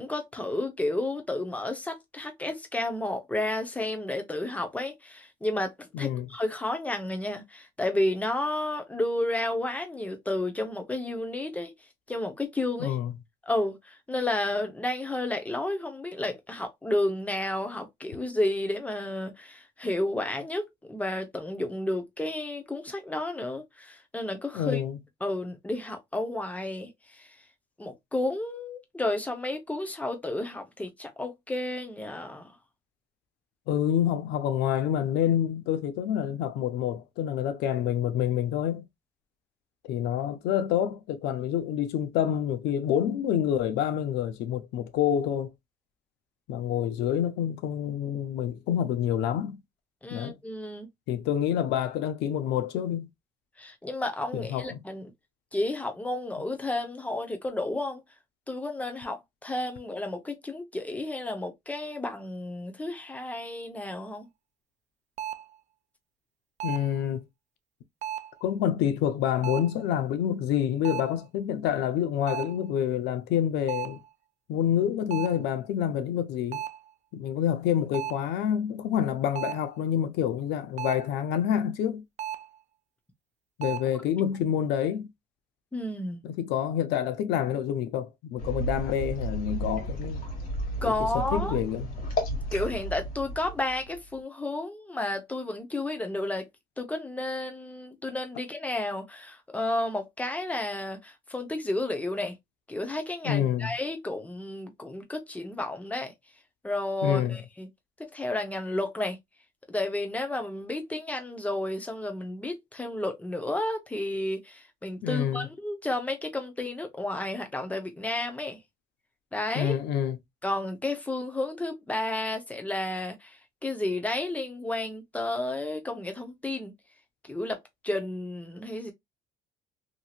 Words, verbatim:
Có thử, kiểu, tự mở sách HSK một ra xem để tự học ấy, nhưng mà th thấy cũng Ừm. hơi khó nhằn à nha, tại vì nó đưa ra quá nhiều từ trong một cái unit ấy, trong một cái chương ấy. Ừm. Ừ, nên là đang hơi lạc lối, không biết là học đường nào, học kiểu gì để mà hiệu quả nhất và tận dụng được cái cuốn sách đó nữa. Nên là có khi Ừm. ừ, đi học ở ngoài một cuốn, rồi xong mấy cuốn sau tự học thì chắc ô kê nhỉ? Ừ, nhưng học học ở ngoài nhưng mà nên tôi thấy tốt nhất là nên học một một, tức là người ta kèm mình một mình mình thôi ấy, thì nó rất là tốt. Chứ còn ví dụ đi trung tâm nhiều khi bốn mươi người, ba mươi người chỉ một một cô thôi, mà ngồi dưới nó không không mình không học được nhiều lắm. Đấy, Ừm, ừm. thì tôi nghĩ là bà cứ đăng ký một một trước đi. Nhưng mà ông Thì nghĩ học là chỉ học ngôn ngữ thêm thôi thì có đủ hông? Tôi có nên học thêm, gọi là, một cái chứng chỉ hay là một cái bằng thứ hai nào hông? Ừm. Cũng còn tùy thuộc bà muốn sẽ làm lĩnh vực gì, nhưng bây giờ bà có sở thích hiện tại là ví dụ ngoài cái lĩnh vực về làm thiên về ngôn ngữ các thứ ra thì bà thích làm về lĩnh vực gì? Mình có thể học thêm một cái khóa cũng không hẳn là bằng đại học đâu, nhưng mà kiểu như dạng vài tháng ngắn hạn trước về về cái lĩnh vực chuyên môn đấy. Ừm. Đấy, thì có hiện tại là thích làm cái nội dung gì không? Mình có một đam mê hay là mình có cái cái cái sở thích Có. về cái Kiểu, hiện tại tôi có ba cái phương hướng mà tôi vẫn chưa quyết định được là tôi có nên tôi nên đi cái nào. Ờ, một cái là phân tích dữ liệu nè, kiểu, thấy cái ngành Ừm. đấy cũng cũng có triển vọng đấy. Rồi Ừm. tiếp theo là ngành luật này, tại vì nếu mà mình biết tiếng Anh rồi, xong rồi mình biết thêm luật nữa á thì mình tư Ừm. vấn cho mấy cái công ty nước ngoài hoạt động tại Việt Nam ấy. Đấy, Ừm, ừm. còn cái phương hướng thứ ba sẽ là cái gì đấy liên quan tới công nghệ thông tin, kiểu lập trình hay gì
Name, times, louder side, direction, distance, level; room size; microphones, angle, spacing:
voice 1, 0.0-11.7 12.1-13.0 13.5-24.8 25.2-27.3 27.8-32.5 50.0-50.9 53.6-55.1 55.5-58.0 58.5-64.3 85.7-86.2 90.8-91.6 92.5-96.5 96.8-102.4 102.7-106.1 106.6-107.7 108.0-109.2 109.7-118.6 119.3-119.7 120.4-126.7 127.2-127.6 127.8-128.9, left 1 dB, 10° left, 0.8 m, -32 dB
voice 2, 5.9-6.3 12.8-13.1 24.5-25.0 33.7-38.9 39.9-45.5 46.5-49.6 50.1-50.3 51.1-53.1 54.3-54.8 66.6-67.2 68.4-74.0 74.5-76.6 77.1-82.0 83.6-85.1 86.2-90.2 90.8-91.9 103.2-103.7 107.0-107.4 115.0-115.5 119.5-120.2, left 10 dB, 85° left, 0.5 m, -27 dB
sound 1, 65.2-65.5 66.6-67.0 68.0-68.4 69.4-69.8 70.8-71.2 72.3-72.7 73.7-74.1 75.1-75.5 76.5-76.9 77.9-78.3 79.4-79.8 80.8-81.1 82.2-82.6 83.6-83.9, right 11 dB, 45° right, 0.4 m, -35 dB
sound 2, 88.4-94.2, equal, 55° left, 1.8 m, -33 dB
2.9 x 2.7 x 2.3 m
cardioid pair, 110°, 17 cm